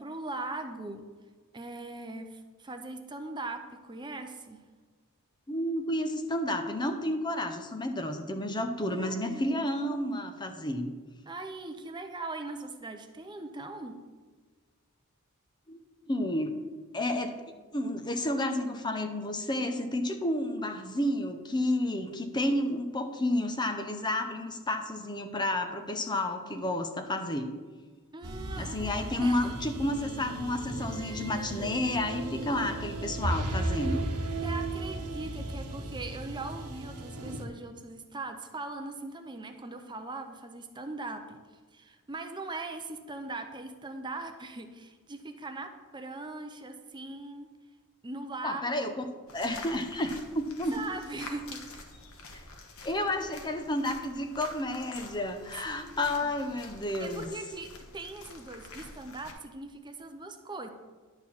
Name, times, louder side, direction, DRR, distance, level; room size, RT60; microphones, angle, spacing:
voice 1, 0.0-1.0 1.5-4.6 8.9-9.7 11.3-14.0 28.1-29.6 34.4-41.4 41.7-47.5 48.0-49.0 50.7-51.6 55.6-56.3 57.0-60.7, right 2 dB, 20° right, 6 dB, 0.7 m, -40 dB
voice 2, 5.5-10.9 15.7-15.8 16.1-16.5 16.9-17.4 17.7-27.5 28.6-34.1 48.4-49.0 49.3-50.8 52.3-52.4 52.8-57.3, left 1 dB, 20° left, 7 dB, 0.7 m, -31 dB
sound 1, 28.2-37.4, right 2 dB, 85° right, 1.2 m, -35 dB
sound 2, 49.3-59.3, left 3 dB, 70° left, 1.3 m, -47 dB
10.5 x 4.5 x 7.1 m, 1.4 s
head